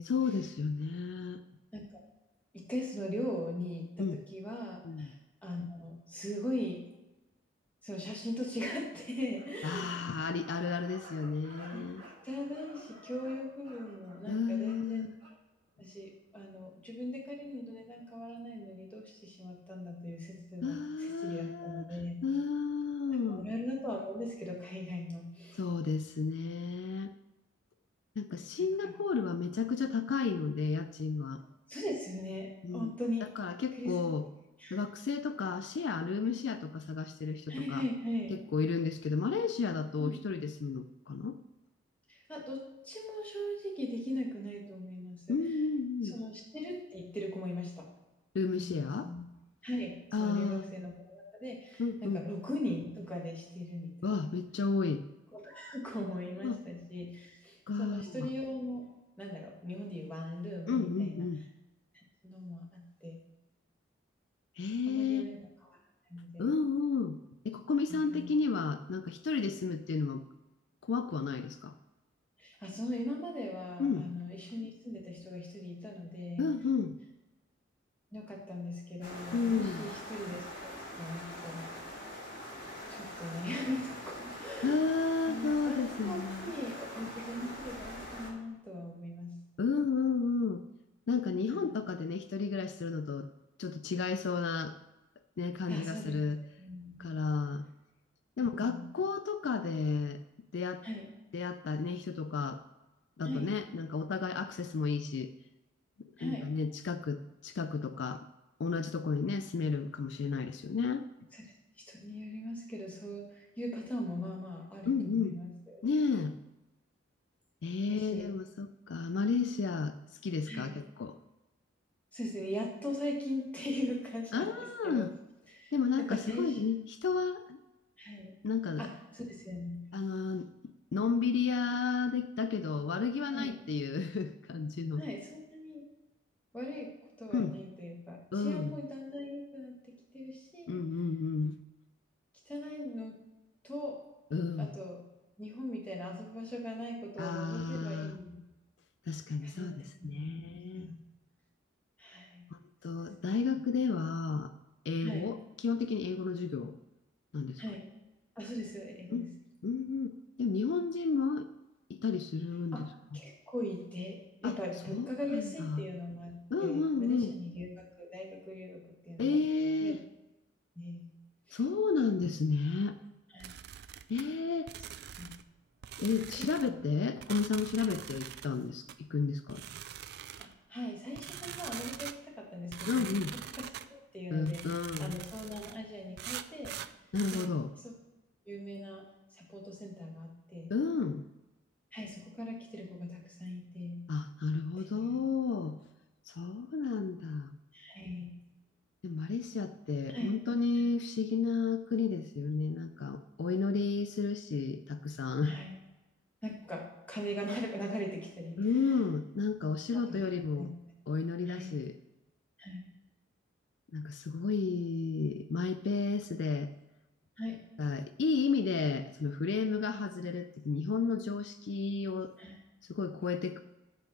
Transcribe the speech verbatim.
そうですよね。なんか、いっかいその寮に行ったうん。時は、うん。あの、すごい、その写真と違ってああ、ありあるあるですよね。汚いし、共用部分もうなんか全然、ーん。私、あの、自分で借りるのと値段変わらないのにどうしてしまったんだという説あが設理あったので、あ、う多分あーん。るあるだとは思うんですけど、海外の。そうですね。なんかシンガだからポールはめちゃくちゃ高いので、家賃が。そうですよね、うん、ほんとに。だからびっく結りする。構、学生とかシェア、ルームシェアとか探してる人はいはとかいはい。結構いるんですけど、マレーシアだと一うん。人で住むのかな？あ、どっちも正直できなくないと思います。うんうんうん。その、してるって言ってる子もいました。ルームシェア？そのはい、その留学ああ、生の子の中で、なんかうんうん。ろくにんとかでしてるみたいわあ、なめっちゃ多い。子もいまあ、したし、その一人か。用の、なんだろう、日本でいうワンルームうんうみたいなんうん。のもあって、あまりへえ。親と変わらないのうで。んうん。え、ここみさん的には、なんか一人で住むっていうのは怖くはないですか？あ、その今までは、あうん。の、一緒に住んでた人が一人いたので、うんうん。良かったんですけど、うもしん。一人で住むってなったら、ちょっと悩むとこああ、そうですよ私も大ね。きいお家がなければいいかなとは思います。うんうんうん。なんか日本とかでね、一人暮らしするのとちょっと違いそうな、ね、感あ、じがそうです。するうん。から、でも学うん。校とかで出会っ、はい。出会ったね、人とかだはい。とね、なんかお互いアクセスもいいし、なんかはい。ね、近く、近くとか同じところにね、住めるかもしれないですよね。それ、人によりますけど、そういうパターンもまあまああうると思いまんうん。す。ねえ。えー、でも私、そっか、マレーシア好きですか、結構。そうですね、やっと最近っていう感じあなんですけど、あ、でもなんかやっぱすごいね、最初人ははい。なんか、あ、そうですよね。あの、のんびり屋で、だけど悪気はないってはい。いう感じの。はい、そんなに悪いことはないうん、というか、う治安もん、だんだん良くなってきてるし、うんうん汚いのと、うん。うん。あと、日本みたいな遊ぶ場所がないことを除けばいいああ、確かにかそうですなって思いました。ね。はい。あと、大学では英はい。語基本的に英語の授業なんですか？はい。あ、そうです。英語です。うん、うんうん。でも日本人もいたりするんですか？あ、結構いて、やっぱあ、そ物価がうなん安いっていだ。うのもあっうんて、マレーシアうんうん。に留学大学留学っていうのが増えてええ、ね。そうなんですね。はい。ええ、うん。え、調べて、ここみさんも調べて行ったんです、行くんですか？はい、最初はアメリカ行きたかったんですけど、うんうん。物価がすごいっていううん、ので、あの、うん。東南アジアに変えて、なるほで、すど。ごく有名なサポートセンターがあって、うん。はい、そこから来てる子がたくさんいてっあ、なるほていう。ど。そうなんだ。はい。でもマレーシアってはい。本当に不思議な国ですよね。なんかお祈りするし、たくさん。はい。なんか、鐘がなる流れてきたり、うん。なんかお仕あと、事よりもお祈りだはい。し、はい。なんかすごいマイペースで、はい。あいい意味でそのフレームが外れるって日本の常識をすごい超えて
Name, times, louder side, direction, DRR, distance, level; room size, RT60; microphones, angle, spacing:
voice 1, 0.0-1.4 4.0-4.2 4.8-5.1 9.6-12.0 14.3-15.1 20.6-21.8 22.2-23.5 25.6-27.1 28.2-31.4 32.6-32.9 33.4-34.3 34.7-37.8 38.3-41.4 45.3-46.2 48.3-49.1 50.1-50.7 51.8-52.2 54.0-55.0 56.4-56.6 57.7-58.3 60.7-61.5 64.6-65.3 66.4-67.2 67.4-70.2 70.8-71.7 73.8-74.1 76.4-77.0 79.3-79.9 84.6-86.5 89.6-90.7 91.1-93.3 93.6-94.7 95.4-96.4 97.0-97.7 98.4-100.2 100.5-100.8 101.3-102.6 103.2-105.3 106.0-108.2 108.6-111.0 114.9-115.4 115.8-116.4 117.6-120.0 120.2-121.2 124.3-125.1 125.7-127.6 128.4-128.9 129.9-135.0 137.3-137.6 138.3-138.8 140.7-141.6 144.3-144.7 147.2-148.1 149.1-150.9 152.5-154.5 154.9-156.8 157.3-157.6 159.1-159.3 159.6-161.5 161.9-162.9 164.4-164.6 164.9-165.8 166.5-167.3 169.2-170.0 171.5-173.0 174.1-174.7 176.0-179.7 182.9-183.3 184.3-185.2 187.1-187.7 190.7-191.3 194.1-195.8 196.3-197.6 199.0-205.6 208.6-210.7 211.1-212.0 213.9-216.7 217.8-222.3 222.9-223.6, left 5 dB, 65° left, 10 dB, 0.4 m, -32 dB
voice 2, 2.5-6.8 7.8-10.1 11.7-11.9 12.2-15.1 15.8-22.2 23.1-25.6 28.6-29.0 31.7-33.3 33.7-34.2 34.6-34.8 37.5-38.3 40.0-40.2 42.1-45.4 46.0-47.9 48.6-49.2 49.6-54.1 55.3-58.9 59.2-61.3 61.9-63.2 64.9-65.8 66.1-66.5 67.9-68.3 72.4-76.5 78.1-81.7 82.9-84.9 85.3-89.4 91.5-91.8 95.7-97.1 98.4-98.9 100.8-101.1 103.2-103.5 106.2-106.5 111.3-111.4 111.9-115.8 117.9-118.3 120.5-120.7 122.1-125.1 125.5-126.6 128.0-128.3 128.8-129.8 133.3-133.5 135.0-135.8 136.5-136.9 137.2-140.8 142.5-143.2 143.6-144.0 144.6-145.0 145.4-148.4 149.4-149.7 150.1-151.0 152.0-152.5 155.0-155.3 157.6-157.9 158.4-159.3 162.7-162.8 163.1-169.4 169.8-170.0 170.8-171.1 171.5-171.6 173.3-173.6 175.2-175.3 176.3-176.8 177.8-178.0 180.4-183.2 183.6-184.7 185.0-186.8 187.3-187.5 187.8-187.9 188.5-189.1 189.3-190.7 191.9-194.0 194.8-195.2 197.7-198.3 200.1-200.3 200.8-200.9 205.4-205.8 206.4-208.6 208.9-209.0 209.9-210.2 210.5-210.7 211.5-211.8 212.6-212.9 217.4-217.6 222.4-222.6, left 1 dB, 10° left, -1 dB, 1.7 m, -40 dB
sound 1, 9.3-15.4, right 1 dB, 30° right, 2.6 m, -53 dB
sound 2, 79.0-88.3, left 1 dB, 50° left, 3.0 m, -44 dB
sound 3, 173.4-174.2 174.7-175.5 175.8-176.7 177.2-178.5 178.9-179.0 179.5-180.5 181.2-182.2 182.7-183.9 184.5-185.8 186.2-187.5, right 10 dB, 55° right, 0.4 m, -44 dB
7.4 x 5.4 x 6.3 m, 1.0 s
head